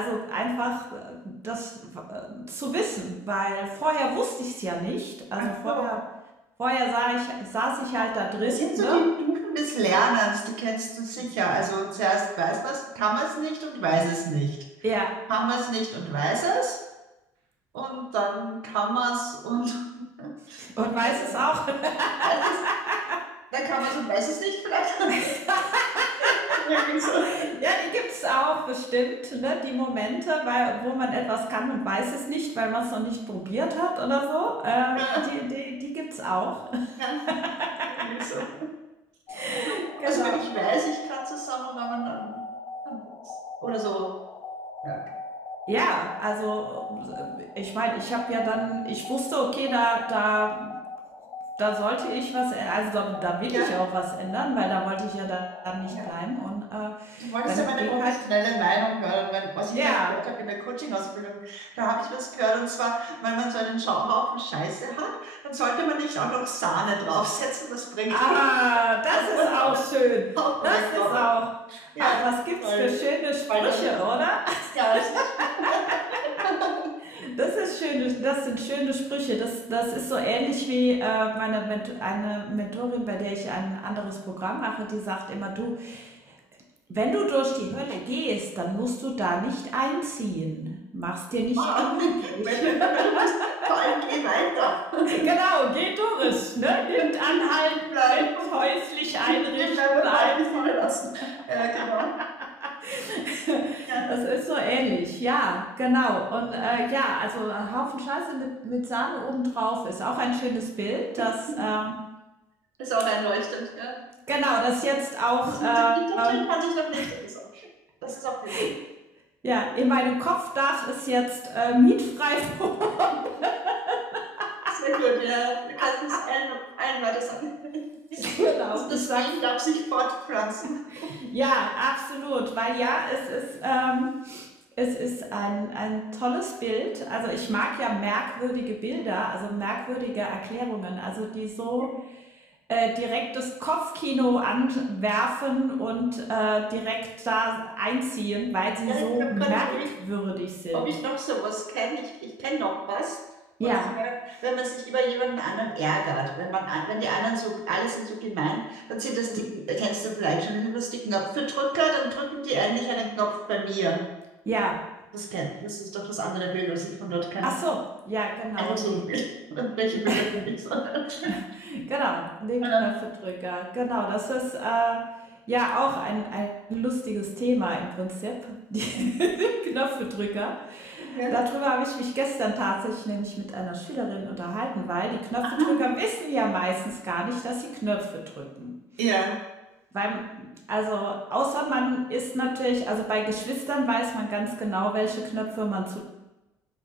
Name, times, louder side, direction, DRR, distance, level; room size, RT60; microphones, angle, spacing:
voice 1, 0.0-6.0 6.6-9.0 11.2-11.3 11.5-11.6 14.8-15.1 20.6-23.2 23.8-24.0 25.1-37.0 37.3-38.1 39.3-40.4 45.7-50.7 51.6-58.1 59.7-60.2 68.1-70.4 70.6-71.4 71.8-75.7 76.1-76.2 77.1-86.2 86.9-93.3 93.6-94.2 95.1-100.6 101.7-101.9 102.2-102.3 102.6-111.9 114.3-116.4 116.9-117.0 118.5-118.7 119.4-124.8 125.8-125.9 128.2-129.2 130.9-134.5 134.8-142.2 142.7-149.6 150.0-150.8 153.6-153.9 159.3-159.4 164.5-164.8 167.4-167.8 168.1-169.0 170.1-170.4 171.2-172.9 173.2-175.0 175.5-188.1 188.4-188.7 189.9-190.2 190.7-196.0, right 1 dB, 35° right, 0 dB, 0.6 m, -27 dB
voice 2, 5.4-5.9 8.0-8.1 8.4-14.6 15.3-16.8 17.7-19.8 20.2-20.7 21.0-21.4 22.2-22.5 23.5-25.4 26.2-27.8 35.0-35.2 37.0-37.2 38.0-38.4 39.6-39.8 40.1-42.4 42.9-43.0 43.6-44.1 44.8-45.0 53.5-53.7 55.9-56.1 57.2-68.4 69.1-69.8 70.4-71.2 71.7-72.9 73.5-73.8 74.7-75.1 75.7-76.9 91.6-95.3 97.0-97.4 97.7-98.7 99.2-102.2 103.9-104.1 111.5-111.7 112.8-114.1 115.6-117.7 118.0-118.5 124.8-127.8 128.1-128.3 128.9-130.8 131.4-131.5 141.8-141.9 148.9-149.9 150.7-153.2 153.6-164.0 165.1-167.5 168.6-169.2 169.5-170.2 170.6-171.3 172.6-172.9 181.1-181.3 185.4-185.8 189.0-189.3, right 3 dB, 85° right, 2 dB, 0.4 m, -27 dB
sound 1, 39.3-56.1, left 3 dB, 45° left, 0.3 m, -39 dB
2.9 x 2.2 x 2.5 m, 0.98 s
supercardioid pair, 75°, 8 cm